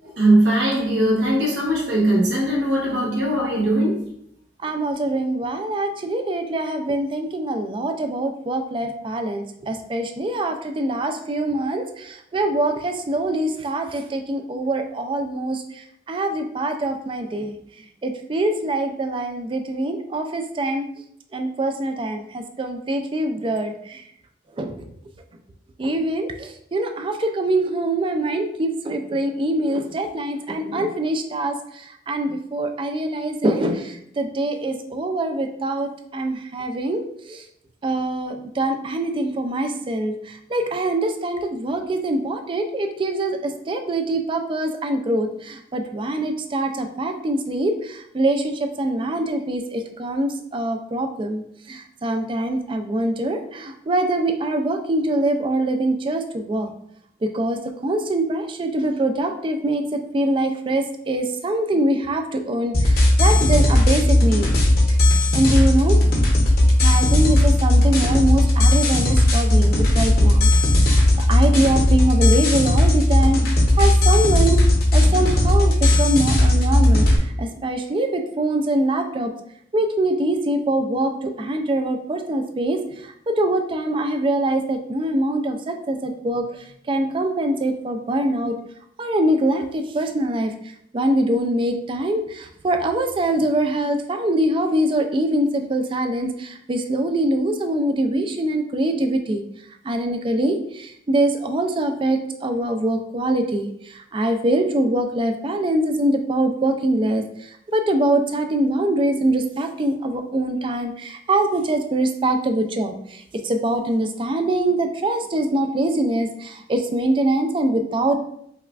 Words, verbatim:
I'm fine, dear. Thank you so much for your concern. And what about you? How are you doing? I'm also doing well. Actually, lately I have been thinking a lot about work life balance, especially after the last few months where work has slowly started taking over almost every part of my day. It feels like the line between office time and personal time has completely blurred. Even, you know, after coming home, my mind keeps replaying emails, deadlines, and unfinished tasks. And before I realize it, the day is over without I'm having uh, done anything for myself. Like, I understand that work is important, it gives us a stability, purpose, and growth. But when it starts affecting sleep, relationships, and mental peace, it comes a problem. Sometimes I wonder whether we are working to live or living just to work. Because the constant pressure to be productive makes it feel like rest is something we have to earn rather than a basic need. And do you know, I think this is something almost everyone is struggling with right now. The idea of being available all the time has someone or somehow become more normal, especially with phones and laptops, making it easy for work to enter our personal space. But over time, I have realized that no amount of success at work can compensate for burnout or a neglected personal life. When we don't make time for ourselves, our health, family, hobbies, or even simple silence, we slowly lose our motivation and creativity. Ironically, this also affects our work quality. I feel true work life balance isn't about working less, but about setting boundaries and respecting our own time as much as we respect our job. It's about understanding that rest is not laziness, it's maintenance, and without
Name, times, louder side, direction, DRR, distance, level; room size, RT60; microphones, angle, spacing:
voice 1, 0.0-4.1, right 1 dB, 85° right, -2 dB, 1.0 m, -20 dB
voice 2, 4.6-17.6 18.0-20.9 21.3-24.0 24.6-24.7 25.8-37.4 37.8-51.4 51.7-56.7 57.2-64.5 65.3-66.0 66.8-70.5 70.8-73.4 73.8-74.6 74.9-79.3 79.7-86.5 86.9-88.6 89.0-90.5 90.9-99.4 99.8-118.2, right 1 dB, 30° right, 6 dB, 0.3 m, -23 dB
sound 1, 62.7-77.2, left 1 dB, 55° left, 0.8 m, -16 dB
5.3 x 2.3 x 2.4 m, 0.72 s
head